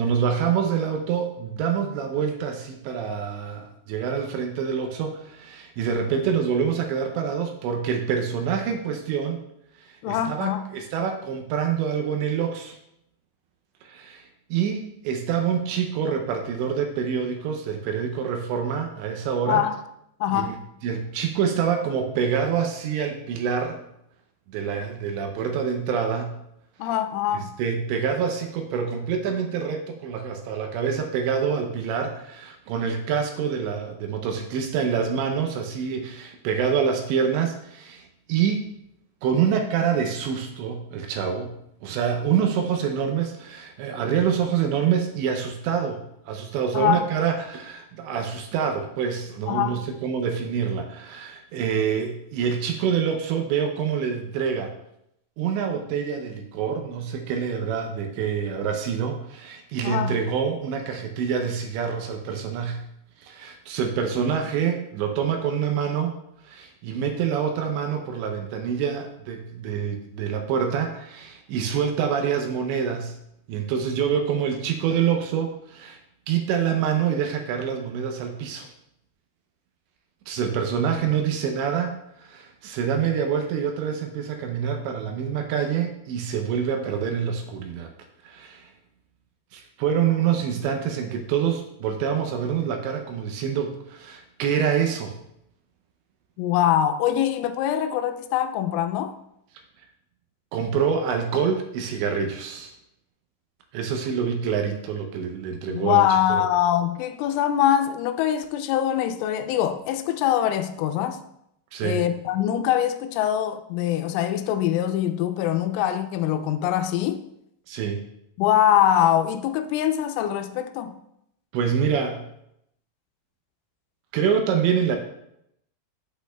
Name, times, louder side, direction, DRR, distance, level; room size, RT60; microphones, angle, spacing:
voice 1, 0.0-9.4 9.8-12.8 13.8-19.6 20.3-23.8 24.5-26.4 27.6-38.7 39.2-41.5 41.8-54.7 55.4-62.8 63.2-66.2 66.4-73.2 73.5-76.0 76.3-78.7 80.3-87.9 88.2-88.7 89.5-95.1 100.5-102.7 103.7-106.0 106.3-106.4 111.7-112.0 117.7-118.0 121.5-122.3 124.1-125.0, right 7 dB, 80° right, 4 dB, 2.7 m, -26 dB
voice 2, 10.0-10.7 19.5-19.7 20.2-20.6 26.8-27.5 46.7-47.1 49.5-49.8 59.8-60.2 96.4-99.1 105.7-111.2 111.8-117.2 118.4-121.0, left 10 dB, 85° left, 8 dB, 3.0 m, -23 dB
8.2 x 8.1 x 2.2 m, 0.77 s
omnidirectional pair, 5.5 m